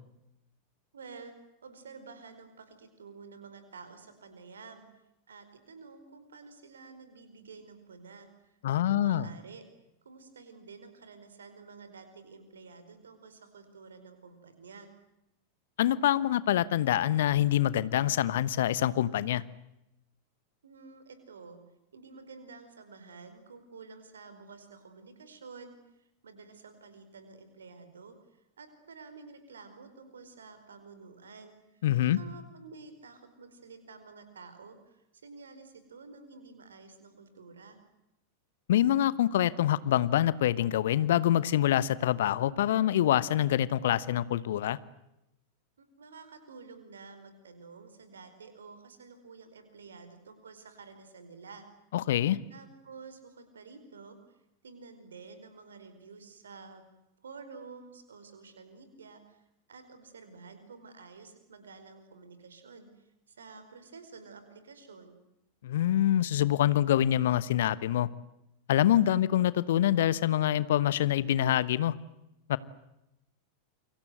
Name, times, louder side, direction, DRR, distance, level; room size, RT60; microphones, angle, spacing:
voice 1, 0.9-1.4 1.6-4.8 5.3-8.3 8.9-9.7 10.0-14.9 20.6-21.6 21.9-31.8 32.2-37.8 45.8-51.7 52.5-54.4 54.6-56.8 57.2-59.4 59.7-65.2, right 4 dB, 70° right, 10 dB, 4.8 m, -50 dB
voice 2, 8.6-9.3 15.8-19.4 31.8-32.2 38.7-44.8 51.9-52.4 65.6-68.1 68.7-71.9 72.5-72.6, left 12 dB, 60° left, 18 dB, 1.1 m, -25 dB
29.0 x 24.5 x 8.0 m, 0.88 s
figure-of-eight pair, 90°, 0 cm